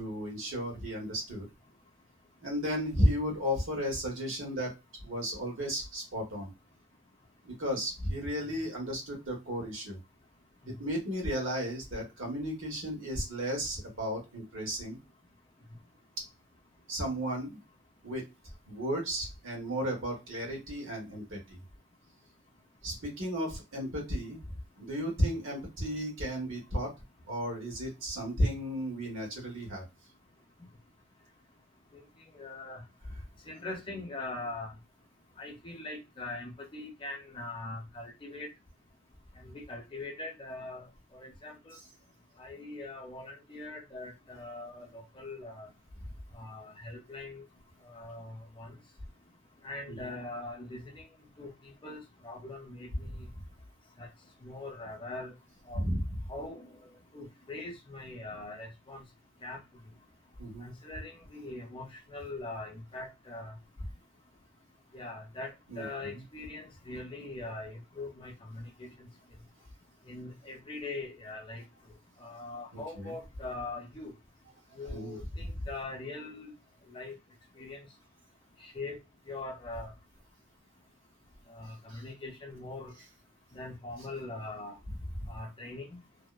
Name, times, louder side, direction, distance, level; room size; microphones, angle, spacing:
voice 1, 0.0-1.5 2.4-4.7 5.0-6.5 7.4-10.0 10.8-15.0 16.9-17.6 18.0-18.3 18.7-21.6 22.8-24.4 24.8-26.9 27.3-29.8 49.9-50.0 55.7-56.2 60.4-60.7 65.7-65.9 66.1-66.2 72.7-73.1 74.9-75.2 81.9-82.0 85.2-85.3, equal, 90° right, 1.2 m, -33 dB
voice 2, 32.4-32.8 33.5-34.7 35.4-38.5 39.4-40.9 41.1-41.8 42.4-45.7 46.3-47.4 47.8-48.7 49.6-51.0 51.4-53.3 54.0-54.1 54.4-55.3 55.7-55.8 56.3-56.7 57.1-59.0 59.4-59.6 60.6-63.5 64.9-69.1 70.1-71.6 72.2-74.1 74.7-76.5 76.9-77.1 77.6-77.9 78.6-79.0 79.3-79.9 81.5-82.9 83.5-84.8 85.3-86.0, left 2 dB, 25° left, 0.6 m, -42 dB
2.7 x 2.0 x 2.3 m
head